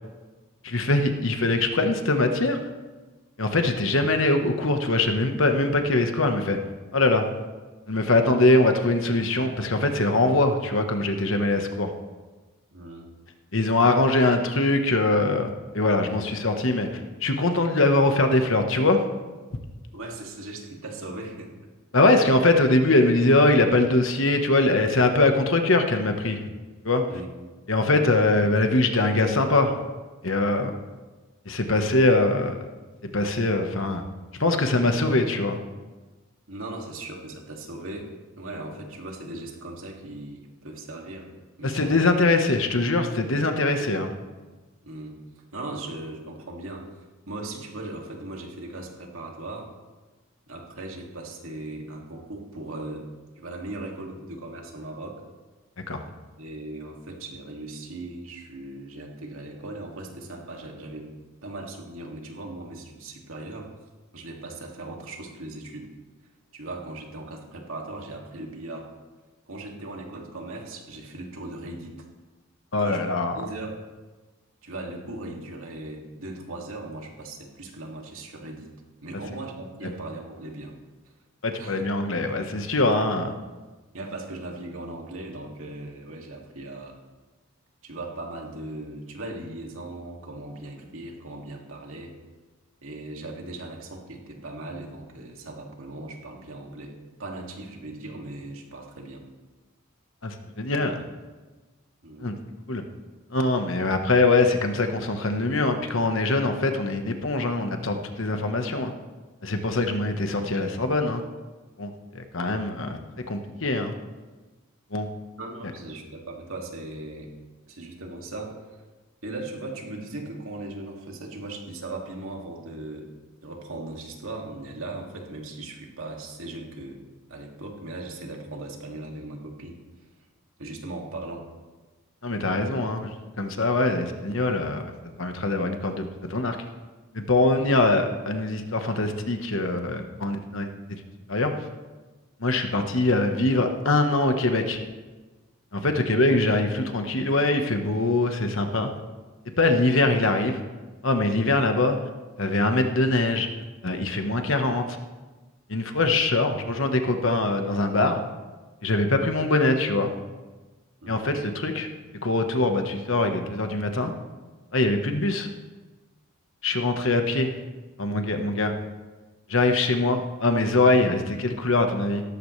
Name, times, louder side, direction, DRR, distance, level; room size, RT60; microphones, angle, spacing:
voice 1, 0.6-2.6 3.4-6.6 6.9-7.2 7.9-11.9 13.5-16.9 17.2-19.0 21.9-26.4 26.8-27.0 27.7-29.7 30.2-30.7 31.4-32.6 33.1-34.0 34.4-35.6 41.6-44.1 55.9-56.0 72.7-73.3 81.4-83.3 100.2-101.0 102.2-102.4 102.7-102.8 103.3-108.9 109.4-111.2 111.8-113.0 113.3-113.9 114.9-115.1 132.2-133.1 133.4-134.8 135.2-136.6 137.1-140.7 141.3-141.5 142.4-144.8 145.7-148.9 149.6-150.6 151.0-152.0 152.4-153.5 153.8-154.8 155.7-158.2 158.8-160.1 161.1-161.9 162.2-164.1 164.7-165.5 166.6-167.5 168.0-168.7 169.5-172.2, left 2 dB, 65° left, 5 dB, 1.3 m, -22 dB
voice 2, 12.7-13.1 19.9-21.5 27.1-27.3 36.5-41.3 41.6-42.0 44.8-46.8 47.3-49.7 50.5-53.1 53.4-55.2 56.4-61.1 61.4-63.7 64.1-65.9 66.5-68.9 69.5-71.9 72.8-73.8 74.6-78.7 79.0-80.8 81.6-82.1 82.7-82.8 83.9-87.0 87.8-92.1 92.8-99.2 102.0-102.3 115.4-117.3 117.7-118.8 119.2-123.1 123.4-127.0 127.3-129.8 130.6-131.5 132.8-132.9 137.6-137.8 161.0-161.3, right 2 dB, 70° right, 0 dB, 2.4 m, -38 dB
17.0 x 14.0 x 3.3 m, 1.2 s
head